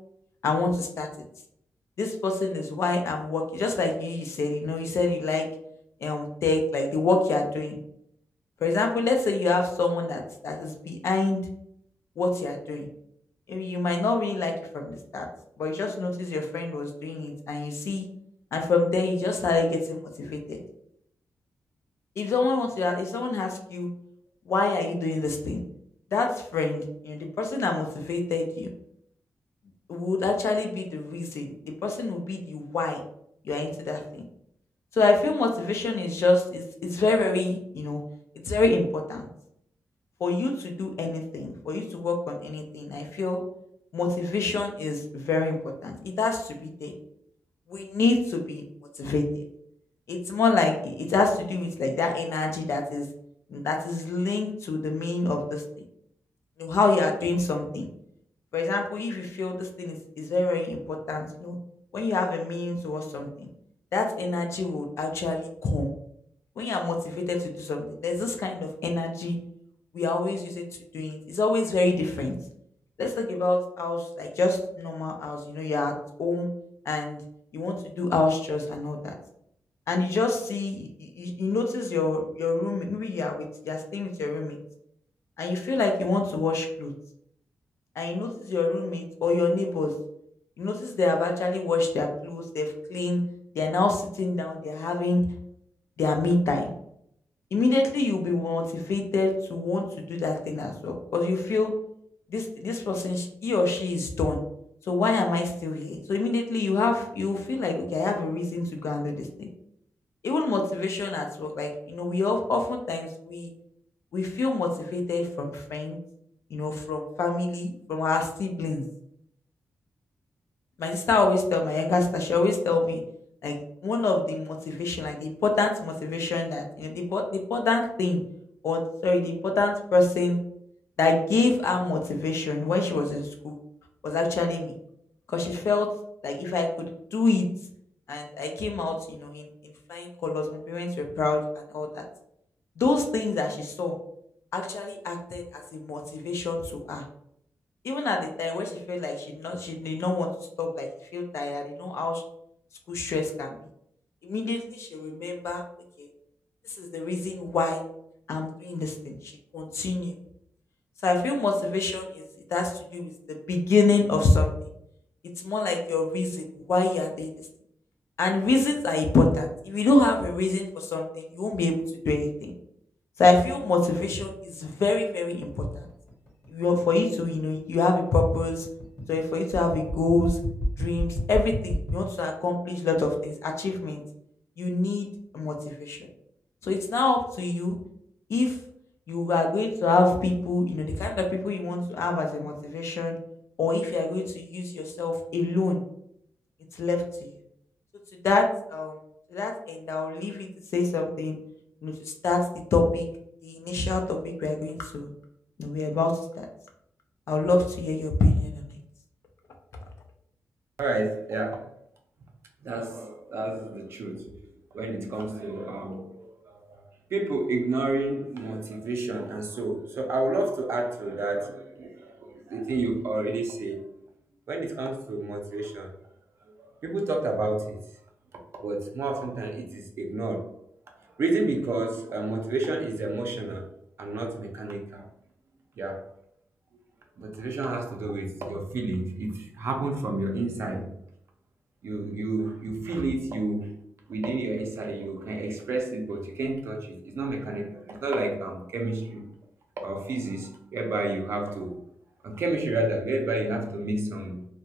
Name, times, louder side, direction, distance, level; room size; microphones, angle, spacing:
voice 1, 0.4-1.1 2.0-5.5 6.0-7.8 8.6-11.4 12.2-12.9 13.5-15.3 15.6-18.1 18.5-20.6 22.2-23.9 24.5-25.6 26.1-28.7 29.9-33.0 33.4-34.2 34.9-38.0 38.5-39.2 40.2-43.4 43.9-46.9 47.7-48.6 49.0-49.4 50.1-53.1 53.5-55.6 56.6-57.9 58.5-61.6 61.9-63.5 63.9-65.9 66.6-69.4 69.9-70.7 70.9-72.4 73.0-75.9 76.2-76.5 76.9-77.2 77.5-79.2 79.9-84.6 85.4-86.9 88.0-89.9 90.6-93.2 93.5-95.2 96.0-96.7 97.5-101.7 102.3-104.4 104.9-109.5 110.2-113.5 114.1-116.0 116.5-118.8 120.8-123.0 123.4-123.6 123.8-128.2 128.6-130.4 131.0-133.6 134.0-134.7 135.3-135.9 136.2-137.5 138.1-142.0 142.8-144.0 144.5-147.0 147.8-150.3 150.6-152.2 152.9-153.6 154.2-155.6 156.0-156.1 156.8-157.8 158.3-160.1 161.0-162.2 162.5-164.5 165.4-167.3 168.2-172.5 173.2-175.9 176.5-178.7 179.1-180.4 180.8-184.0 184.6-185.1 185.3-186.1 186.6-187.8 188.3-188.6 189.1-193.2 193.6-195.8 196.7-197.3 198.2-199.0 199.3-201.4 201.8-203.1 203.4-205.1 205.6-206.4 207.3-208.8, left 3 dB, 65° left, 0.4 m, -27 dB
sound 1, 175.4-181.9, equal, 50° left, 1.0 m, -31 dB
voice 2, 210.8-211.7 212.6-214.5 214.7-216.8 217.1-223.8 224.5-225.9 226.8-227.8 228.6-230.5 231.2-233.7 234.0-235.1 235.8-236.1 237.2-241.0 241.8-243.8 244.1-249.2 249.8-251.8 252.2-254.4, right 2 dB, 60° right, 0.5 m, -30 dB
2.3 x 2.1 x 2.7 m
wide cardioid pair, 145°, 5 cm